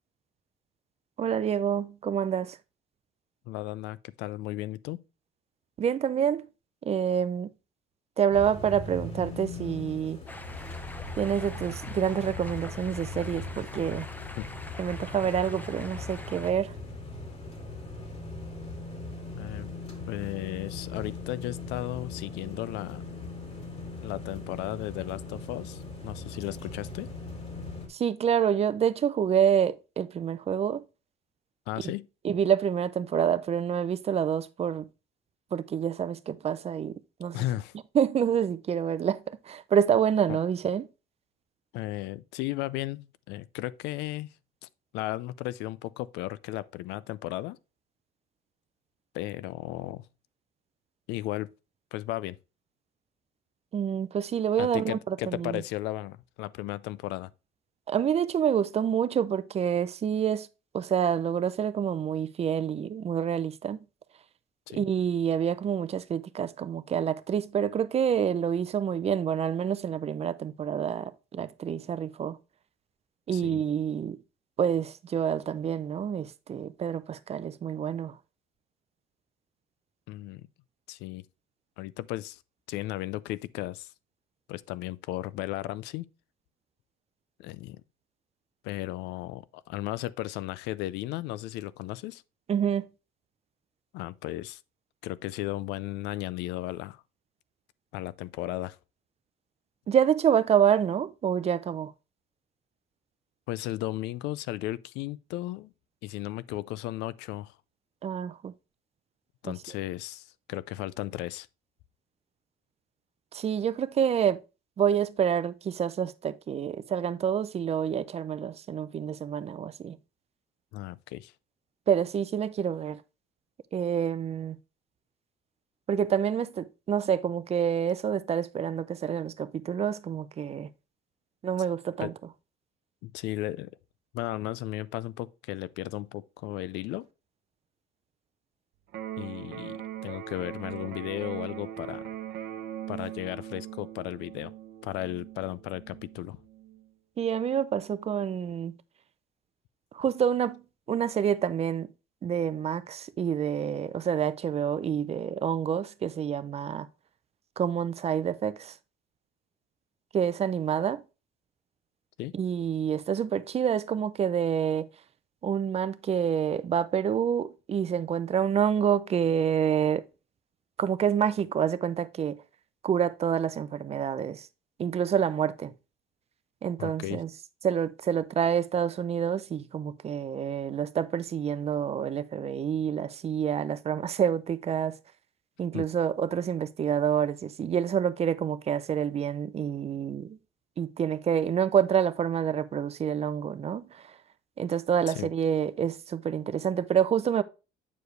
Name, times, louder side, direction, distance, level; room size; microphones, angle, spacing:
voice 1, 1.2-2.6 5.8-6.5 6.8-7.5 8.2-10.2 11.2-14.1 14.8-16.7 27.9-30.8 31.8-31.9 32.2-34.9 35.5-37.5 37.9-40.9 53.7-55.6 57.9-60.5 60.7-63.8 64.7-72.4 73.3-74.2 74.6-78.2 92.5-92.9 99.9-101.9 108.0-108.5 109.4-109.5 113.3-114.4 114.8-120.0 121.9-123.0 123.7-124.6 125.9-130.7 131.4-132.1 147.2-148.7 149.9-150.6 150.9-151.9 152.2-156.9 157.6-158.7 160.1-161.0 162.3-164.9 165.4-170.0 170.8-172.4 172.8-174.5 174.8-175.7 176.6-177.3 177.6-184.9 185.6-190.4 190.8-194.0 194.6-197.4, right 8 dB, 40° right, 0.5 m, -27 dB
voice 2, 3.5-5.0 14.4-14.5 19.3-19.7 20.1-23.0 24.0-27.1 31.7-32.1 37.3-37.7 40.3-40.4 41.7-44.3 44.9-47.6 49.1-50.1 51.1-51.5 51.9-52.4 54.6-57.3 64.7-64.9 73.3-73.6 80.1-80.5 80.9-81.2 81.8-82.4 82.7-83.9 84.5-86.1 87.4-87.8 88.6-92.2 93.9-94.6 95.0-97.0 97.9-98.8 103.5-105.7 106.0-107.6 109.4-111.5 120.7-121.3 132.0-132.1 133.0-133.7 134.1-137.1 139.2-142.1 142.9-144.5 144.8-146.4 162.2-162.3 176.8-177.2 185.7-185.9 195.1-195.3, left 16 dB, 90° left, 0.4 m, -35 dB
sound 1, 8.3-27.9, left 3 dB, 35° left, 2.2 m, -39 dB
sound 2, 10.3-16.5, left 2 dB, 10° left, 0.7 m, -45 dB
Electric guitar, 138.9-146.9, right 12 dB, 75° right, 0.8 m, -40 dB
8.2 x 4.7 x 3.2 m
cardioid pair, 110°, 17 cm